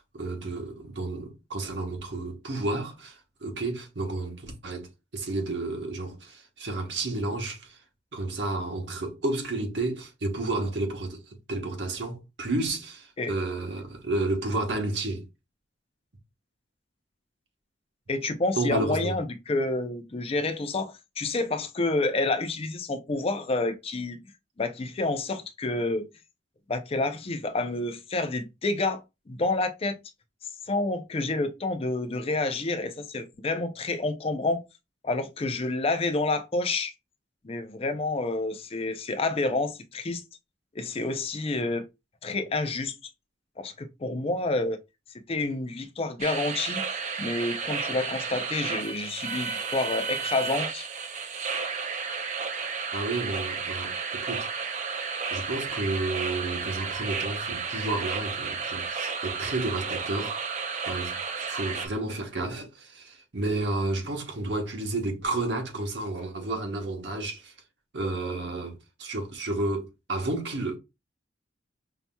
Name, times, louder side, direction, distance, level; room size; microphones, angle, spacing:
voice 1, 0.0-7.8 8.1-15.3 18.5-19.2 52.9-54.5 55.3-60.4 60.8-67.5 67.9-70.8, right 2 dB, 65° right, 1.1 m, -31 dB
voice 2, 18.1-24.2 24.6-26.1 26.7-30.0 30.7-34.6 35.0-36.9 37.4-40.2 40.8-41.9 42.2-42.9 43.6-44.8 45.3-46.8 47.2-50.9, left 2 dB, 30° left, 0.5 m, -29 dB
sound 1, 46.2-61.9, right 5 dB, 40° right, 0.5 m, -32 dB
5.6 x 2.8 x 2.2 m
head